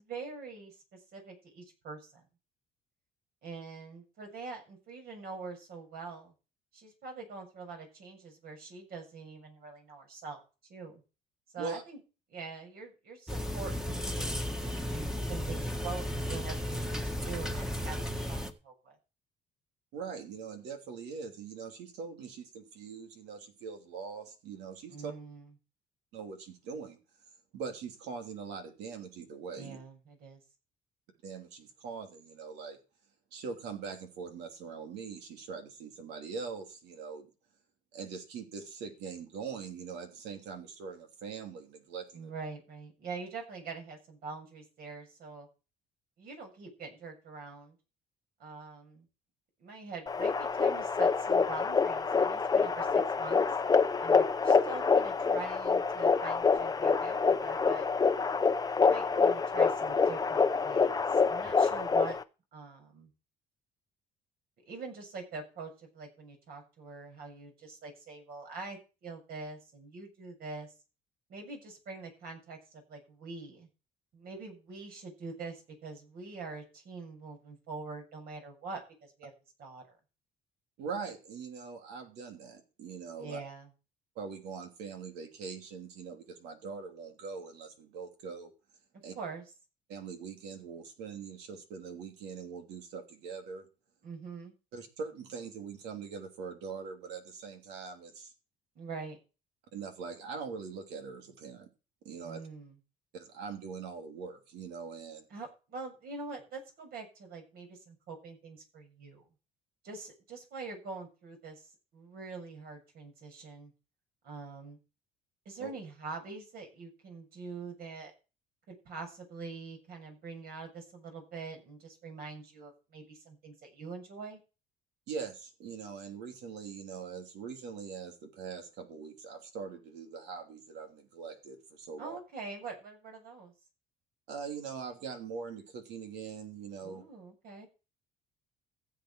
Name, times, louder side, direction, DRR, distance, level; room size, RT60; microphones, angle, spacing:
voice 1, 0.0-2.2 3.4-6.3 6.7-10.4 10.7-11.0 11.5-12.0 12.3-19.0 24.9-25.5 29.6-30.4 42.1-45.5 46.2-47.8 48.4-49.1 49.6-53.4 54.0-57.9 58.8-62.2 62.5-63.1 64.6-70.7 71.3-73.7 74.1-79.3 79.6-80.0 83.2-83.7 89.2-89.4 94.0-94.5 98.8-99.2 102.2-102.8 105.3-109.2 109.8-113.7 114.2-114.8 115.5-118.1 118.7-124.4 132.0-133.5 136.8-137.7, right 4 dB, 65° right, 2 dB, 7.1 m, -44 dB
sound 1, 13.3-18.5, equal, 5° right, 1.5 m, -34 dB
voice 2, 19.9-25.1 26.1-27.0 27.5-29.8 31.2-32.8 33.3-37.3 37.9-42.3 80.8-83.4 84.1-88.5 89.0-89.1 89.9-93.7 94.7-98.3 99.7-101.7 102.0-102.4 103.1-105.2 115.6-115.7 125.1-132.2 134.3-137.0, right 5 dB, 90° right, 4 dB, 3.0 m, -42 dB
sound 2, 50.1-62.2, left 5 dB, 20° left, 0.8 m, -26 dB
15.5 x 7.6 x 4.8 m, 0.32 s
cardioid pair, 110°, 17 cm